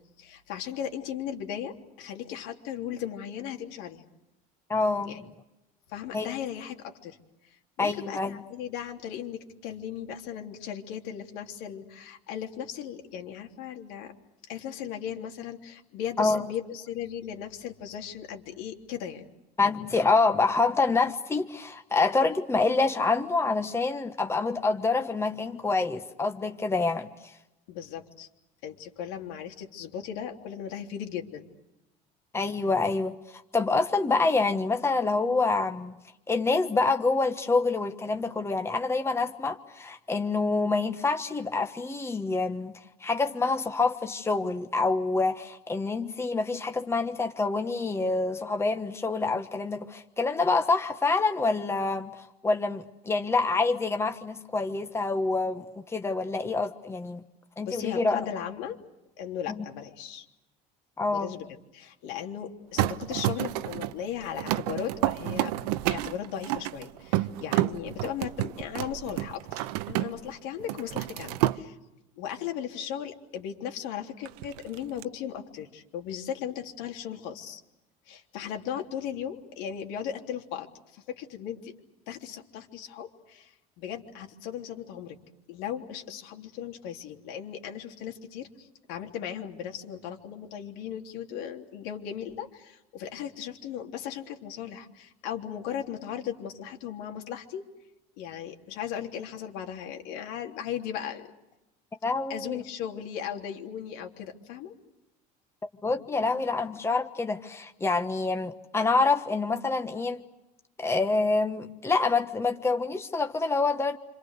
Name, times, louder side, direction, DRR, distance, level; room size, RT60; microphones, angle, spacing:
voice 1, 0.2-4.0 5.1-5.2 5.9-7.2 7.5-14.1 14.5-19.3 27.7-28.3 28.6-31.5 57.7-58.8 59.2-60.3 61.1-61.5 61.7-65.5 65.9-71.8 72.2-77.6 78.1-81.7 82.1-85.2 85.5-97.7 98.2-101.3 102.3-104.8, left 9 dB, 80° left, 3 dB, 3.4 m, -37 dB
voice 2, 4.7-5.2 6.1-6.3 7.8-8.4 16.2-16.4 19.6-27.3 32.3-36.0 36.3-42.7 43.0-57.2 57.6-58.3 59.6-59.7 61.0-61.3 102.0-102.6 105.8-110.3 110.8-114.0, left 3 dB, 15° left, 7 dB, 1.4 m, -27 dB
Cat scratching, 62.8-70.3 70.6-71.6 74.3-75.0, right 16 dB, 85° right, 1.0 m, -30 dB
28.0 x 26.5 x 6.7 m, 0.95 s
supercardioid pair, 120°, 19 cm